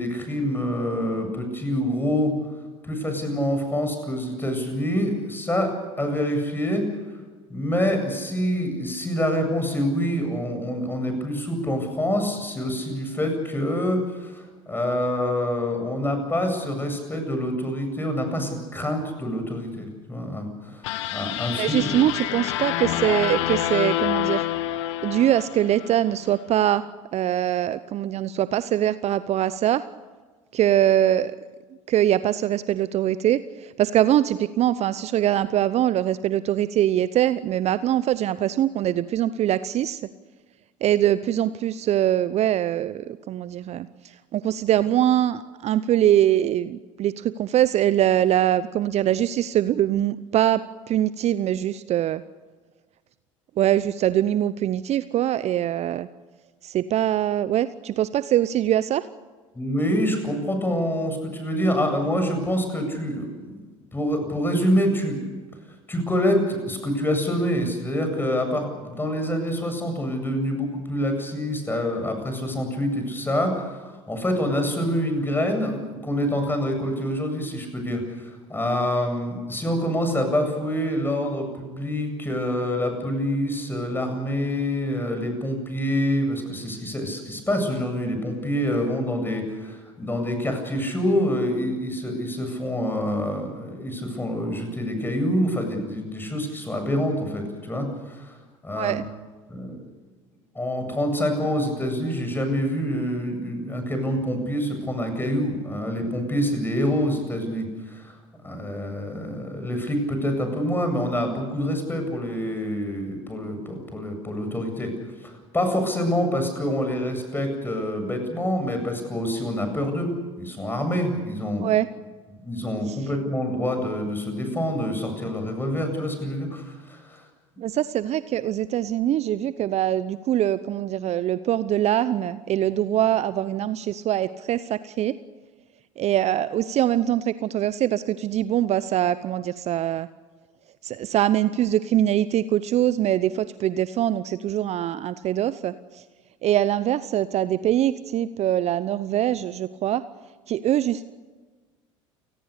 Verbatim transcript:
Des crimes euh, petits ou gros plus facilement en France qu'aux États-Unis, ça à vérifier. Mais si, si la réponse est oui, on, on, on est plus souple en France, c'est aussi du fait que euh, on n'a pas ce respect de l'autorité, on n'a pas cette crainte de l'autorité. Mais justement, tu ne penses pas que c'est, que c'est, comment dire, dû à ce que l'État ne soit pas, euh, comment dire, ne soit pas sévère par rapport à ça, que qu'il n'y a pas ce respect de l'autorité? Parce qu'avant, typiquement, enfin, si je regarde un peu avant, le respect de l'autorité y était, mais maintenant, en fait, j'ai l'impression qu'on est de plus en plus laxiste et de plus en plus, euh, ouais, euh, comment dire, euh, on considère moins un peu les, les trucs qu'on fait. Et la, la, comment dire, la justice se veut pas punitive, mais juste, euh, ouais, juste à demi-mot punitive, quoi. Et euh, c'est pas, ouais, tu penses pas que c'est aussi dû à ça? Oui, je comprends ton, ce que tu veux dire. Ah, moi, je pense que tu, pour, pour résumer, tu, tu collectes ce que tu as semé. C'est-à-dire que dans les années soixante, on est devenu beaucoup plus laxiste, après soixante-huit et tout ça. En fait, on a semé une graine qu'on est en train de récolter aujourd'hui, si je peux dire. Euh, si on commence à bafouer l'ordre public, euh, la police, euh, l'armée, euh, les pompiers, parce que c'est ce qui, ce qui se passe aujourd'hui, les pompiers euh, vont dans des, dans des quartiers chauds, euh, ils, ils, se, ils, se font, euh, ils se font jeter des cailloux, enfin des, des, des choses qui sont aberrantes en fait, tu vois. Euh, ouais. En trente-cinq ans aux États-Unis, j'ai jamais vu euh, un camion de pompiers se prendre un caillou. Hein. Les pompiers, c'est des héros aux États-Unis. Euh, les flics peut-être un peu moins, mais on a beaucoup de respect pour les, pour le, pour, pour le, pour l'autorité. Pas forcément parce qu'on les respecte euh, bêtement, mais parce qu'aussi on a peur d'eux. Ils sont armés, ils ont, ouais. ils ont complètement le droit de, de se défendre, de sortir leur revolver. Tu vois ce que je veux dire? Ça, c'est vrai qu'aux États-Unis, j'ai vu que bah, du coup, le, comment dire, le port de l'arme et le droit à avoir une arme chez soi est très sacré. Et euh, aussi en même temps très controversé parce que tu dis bon bah ça comment dire ça, ça ça amène plus de criminalité qu'autre chose, mais des fois tu peux te défendre, donc c'est toujours un, un trade-off. Et à l'inverse, tu as des pays type la Norvège, je crois, qui eux juste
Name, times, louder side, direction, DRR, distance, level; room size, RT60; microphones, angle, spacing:
voice 1, 0.0-2.4 2.8-5.7 6.0-6.9 7.5-21.8 59.5-63.6 63.9-65.2 65.9-98.3 98.6-99.1 99.5-99.8 100.5-108.1 108.4-114.9 115.2-120.1 120.4-121.6 122.4-127.2 127.6-127.7, equal, 10° left, 5 dB, 8.0 m, -26 dB
sound 1, 20.8-26.1, left 13 dB, 65° left, 1.6 m, -27 dB
voice 2, 21.6-24.4 25.0-26.8 27.1-29.8 30.5-31.3 31.9-40.0 40.8-43.9 44.3-50.6 50.9-52.2 53.6-56.1 56.6-59.1 98.7-99.0 121.6-121.9 122.9-123.0 127.6-135.1 136.0-140.1 140.8-146.0 146.4-150.0 150.5-151.0, right 12 dB, 40° right, 15 dB, 0.8 m, -23 dB
29.5 x 19.0 x 6.7 m, 1.4 s
figure-of-eight pair, 70°, 16 cm